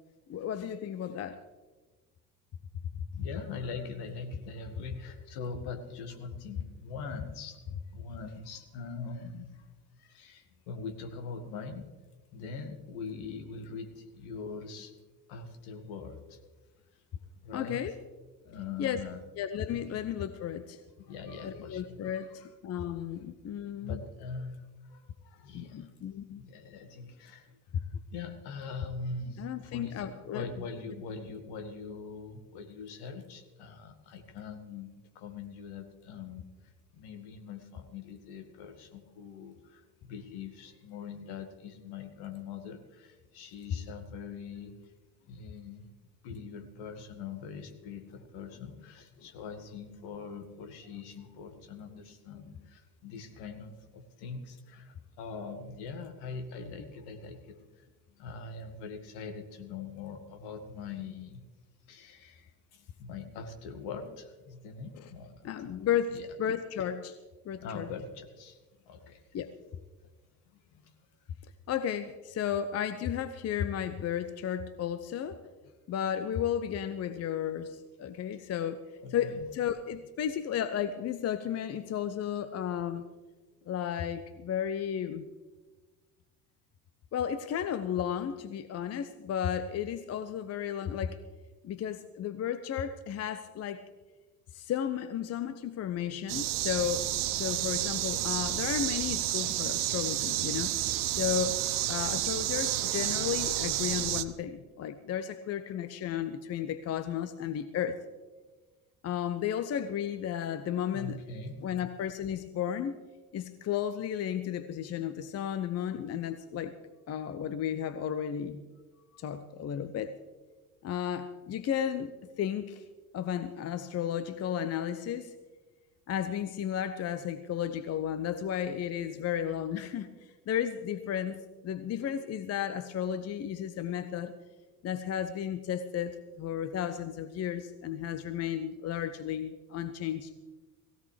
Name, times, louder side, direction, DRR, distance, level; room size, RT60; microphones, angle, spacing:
voice 1, 0.3-1.4 17.5-17.9 18.8-19.0 19.4-20.8 21.4-24.0 25.5-26.5 29.4-30.5 30.9-31.0 65.0-65.1 65.4-67.2 67.4-67.9 69.3-69.5 71.7-75.4 75.9-78.8 79.1-83.0 83.7-85.3 87.1-91.2 91.6-93.8 94.5-100.8 101.1-101.6 101.9-108.0 109.0-111.2 111.6-113.0 113.3-116.8 117.1-118.6 119.1-120.2 120.8-122.8 123.1-125.3 126.1-134.3 134.8-140.4, left 9 dB, 35° left, 12 dB, 0.7 m, -33 dB
voice 2, 3.1-7.6 7.9-9.7 10.0-11.9 12.3-14.9 15.3-16.7 17.4-17.8 18.4-19.2 19.7-20.1 21.0-22.5 23.8-25.9 26.3-36.5 36.9-45.0 45.2-45.9 46.2-61.4 61.9-65.4 65.6-66.3 67.6-68.6 68.9-69.2 70.4-71.1 79.0-79.5 110.9-111.5, left 5 dB, 60° left, 6 dB, 1.8 m, -43 dB
sound 1, 96.3-104.2, right 14 dB, 50° right, 0.8 m, -30 dB
18.0 x 17.0 x 3.3 m, 1.3 s
figure-of-eight pair, 55°, 44 cm